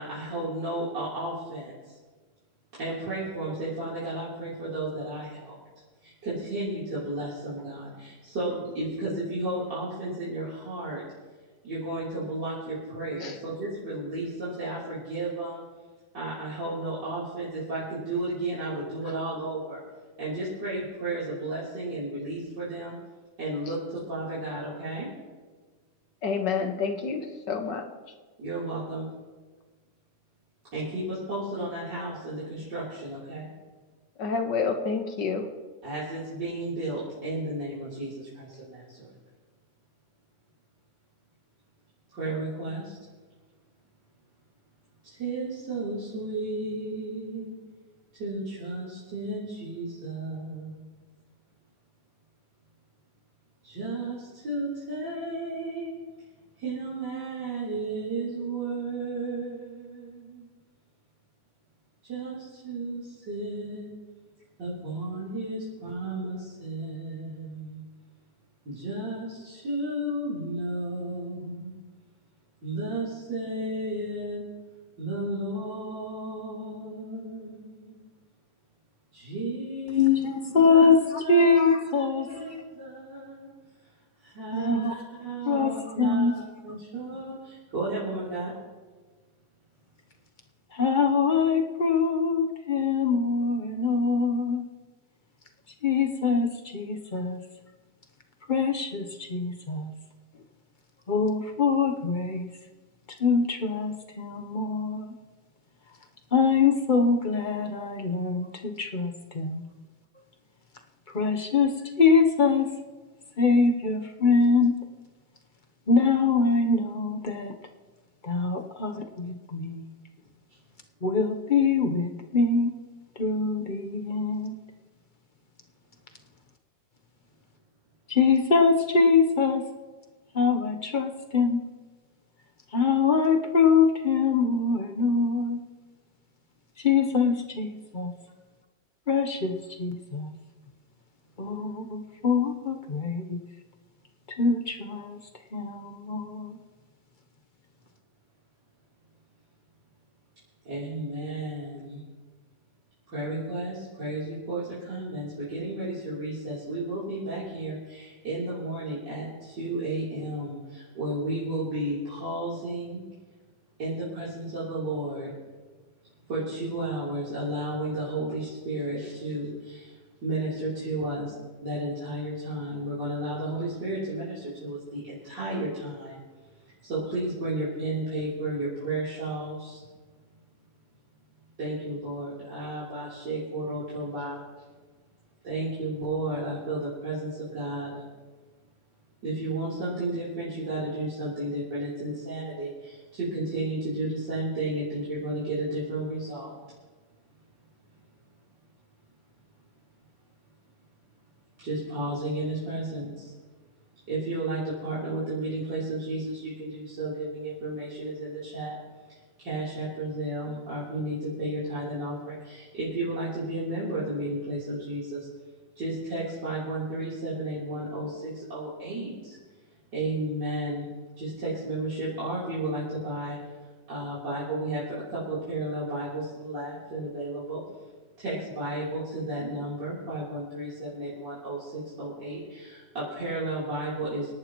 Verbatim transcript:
I hold no uh, offense and pray for them. Say, Father God, I pray for those that I helped. Continue to bless them, God. So, if because if you hold offense in your heart, you're going to block your prayer. So just release them. Say, I forgive them. I, I hold no offense. If I could do it again, I would do it all over. And just pray prayers of blessing and release for them. And look to Father God, okay? Amen. Thank you so much. You're welcome. And keep us posted on that house and the construction, okay? I will. Thank you. As it's being built in the name of Jesus Christ of Nazareth. Prayer request. 'Tis so sweet to trust in Jesus, just to take him at his word, just to sit upon his promises, just to know thus saith the Lord. Jesus, Jesus, how go ahead, woman God. How I proved him more and more. Jesus, Jesus, precious Jesus. Oh, for grace to trust him more. I'm so glad I learned to trust him. Precious Jesus, Savior, friend. Now I know that thou art with me, will be with me through the end. Jesus, Jesus, how I trust him, how I proved him more and more. Jesus, Jesus, precious Jesus, oh, for grace to trust him more. Amen. Prayer requests, praise reports, or comments. We're getting ready to recess. We will be back here in the morning at two a.m. where we will be pausing in the presence of the Lord for two hours, allowing the Holy Spirit to minister to us that entire time. We're going to allow the Holy Spirit to minister to us the entire time. So please bring your pen, paper, your prayer shawls. Thank you, Lord. Thank you, Lord. I feel the presence of God. If you want something different, you got to do something different. It's insanity to continue to do the same thing and think you're going to get a different result. Just pausing in his presence. If you would like to partner with the Meeting Place of Jesus, you can do so. Giving information is in the chat. Cash App or Zelle, or if you need to pay your tithe and offering. If you would like to be a member of the Meeting Place of Jesus, just text five one three, seven eight one, zero six zero eight. Amen. Just text membership. Or if you would like to buy a Bible, we have a couple of parallel Bibles left and available. Text Bible to that number, five one three, seven eight one, zero six zero eight. A parallel Bible is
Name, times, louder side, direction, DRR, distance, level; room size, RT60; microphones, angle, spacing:
voice 1, 0.0-2.0 2.8-5.5 6.0-11.0 11.6-15.6 16.1-19.8 20.2-22.9 23.4-25.1 28.4-29.1 30.7-33.5 35.8-39.1 42.1-43.0 45.0-47.6 48.2-50.9 53.6-56.0 56.6-60.5 62.1-63.9 64.6-67.8 68.6-71.8 72.6-74.4 75.0-78.1 79.1-80.3 80.6-80.8 81.2-81.7 82.0-83.5 84.2-88.5 150.6-152.0 153.1-163.0 163.8-165.3 166.3-170.0 170.2-171.3 171.6-176.2 176.8-179.8 181.6-184.4 185.4-188.0 189.2-196.6 201.6-203.3 204.1-208.8 209.1-215.3 215.8-219.4 219.9-220.9 221.2-223.4 223.9-227.6 228.2-234.3, right 2 dB, 70° right, -10 dB, 4.2 m, -33 dB
voice 2, 26.2-27.9 34.2-35.5, left 5 dB, 75° left, 6 dB, 2.0 m, -29 dB
voice 3, 79.9-82.6 84.5-84.9 85.5-86.3 86.7-86.8 90.7-94.6 95.8-97.4 98.5-99.9 101.1-102.5 103.2-105.1 106.3-109.6 111.1-112.7 113.4-114.7 115.9-117.5 118.2-119.8 121.0-122.7 123.2-124.6 128.1-129.6 130.3-131.6 132.7-135.6 136.8-138.1 139.1-140.3 141.4-143.4 144.4-145.2 145.5-146.6, left 4 dB, 40° left, 4 dB, 0.7 m, -24 dB
25.5 x 11.5 x 3.0 m, 1.4 s
omnidirectional pair, 2.0 m